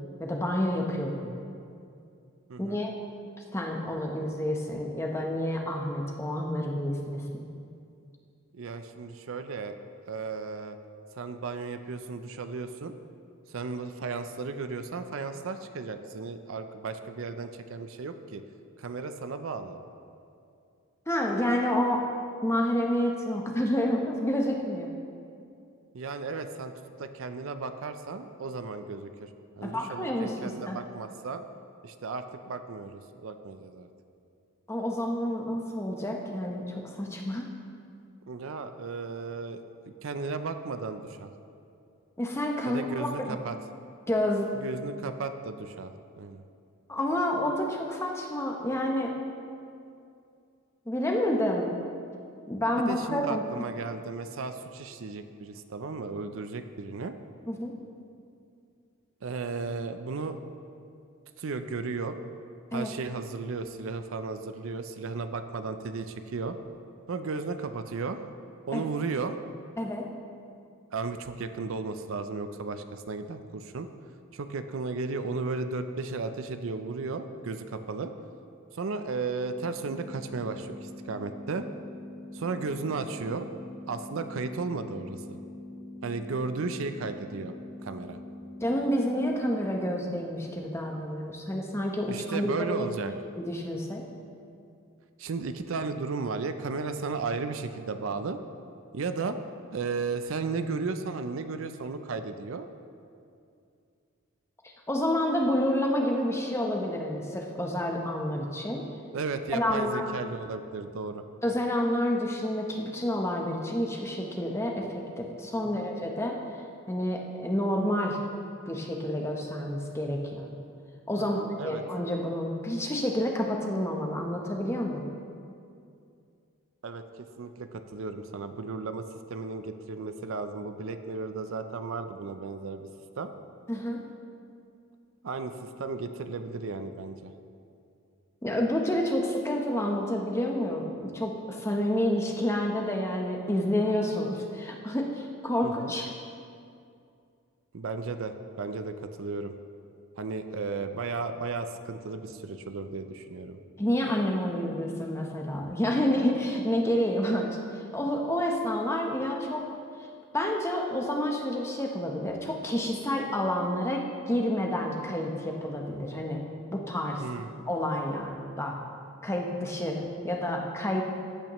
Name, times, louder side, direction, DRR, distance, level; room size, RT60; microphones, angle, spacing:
voice 1, 0.2-1.3 2.6-2.9 3.5-7.5 21.1-22.0 22.4-24.9 29.6-30.8 34.7-37.5 42.2-43.4 44.1-44.5 46.9-49.1 50.9-51.7 52.5-53.7 57.5-57.7 62.7-62.9 68.7-68.8 69.8-70.1 88.6-92.9 93.4-94.0 104.6-108.9 109.5-110.1 111.4-116.4 116.9-118.2 118.7-120.5 121.1-125.1 133.7-134.0 138.4-146.1 153.8-159.7 160.3-166.4 166.7-167.2 167.7-168.8 169.2-171.0, left 1 dB, 10° left, 1 dB, 0.8 m, -29 dB
voice 2, 2.5-2.8 8.5-9.8 10.1-10.8 11.2-12.9 13.5-18.4 18.8-19.8 25.9-26.7 27.0-29.3 29.6-31.4 31.8-33.9 38.3-39.6 39.9-41.3 42.7-43.6 44.5-46.4 52.9-57.1 59.2-60.4 61.4-62.2 62.7-66.6 67.1-68.3 68.7-69.3 70.9-73.9 74.3-78.1 78.7-81.6 82.3-83.5 83.9-85.4 86.0-87.5 87.8-88.2 92.1-93.1 95.2-98.4 98.9-99.4 99.7-102.7 109.1-111.2 115.6-115.9 121.2-121.8 126.8-129.0 129.3-132.9 133.2-133.3 135.2-137.3 145.6-145.9 147.7-149.5 150.2-153.6 167.2-167.6, right 4 dB, 65° right, 9 dB, 0.5 m, -34 dB
sound 1, 79.2-89.2, left 1 dB, 85° right, 2.1 m, -44 dB
15.0 x 8.8 x 3.0 m, 2.5 s
head